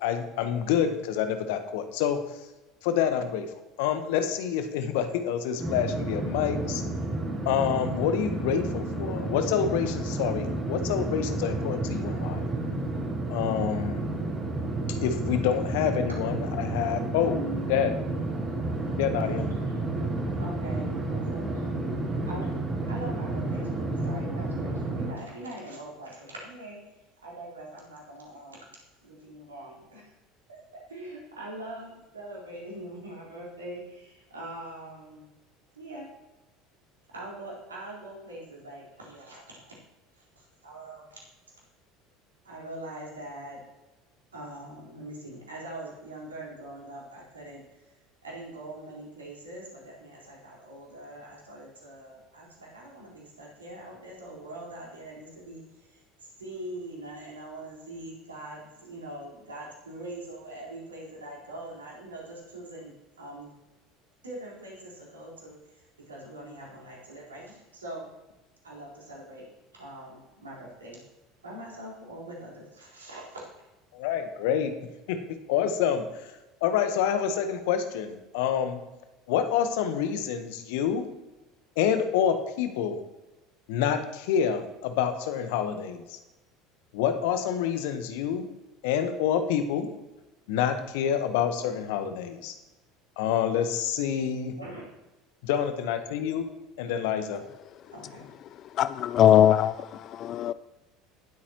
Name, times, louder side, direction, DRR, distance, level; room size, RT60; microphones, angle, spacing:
voice 1, 0.0-2.2 2.8-3.5 3.8-6.8 7.4-12.5 13.3-14.0 14.9-17.4 17.7-17.9 19.0-19.5 73.9-74.7 75.1-75.2 75.5-76.3 76.6-78.8 79.3-81.0 81.8-83.0 83.7-86.2 86.9-88.5 88.8-89.9 90.5-92.5 93.2-94.5 95.4-96.5 96.8-97.4, left 8 dB, 65° left, 9 dB, 1.1 m, -27 dB
sound 1, 5.6-25.1, right 2 dB, 25° right, 3.6 m, -31 dB
voice 2, 17.2-18.5 19.2-19.4 20.4-22.5 22.9-26.8 27.2-28.7 29.0-30.0 30.5-30.6 30.9-35.3 35.7-36.1 37.1-39.7 40.1-41.2 42.4-43.6 44.3-47.9 48.2-56.0 56.4-62.9 63.2-63.5 64.2-68.1 68.6-69.5 69.7-71.0 71.4-73.5 94.6-94.8 97.9-98.2, right 1 dB, 85° right, -5 dB, 4.2 m, -42 dB
voice 3, 98.7-100.5, left 11 dB, 50° left, 16 dB, 0.3 m, -21 dB
18.5 x 8.6 x 3.0 m, 1.0 s
hypercardioid pair, 70°, 0 cm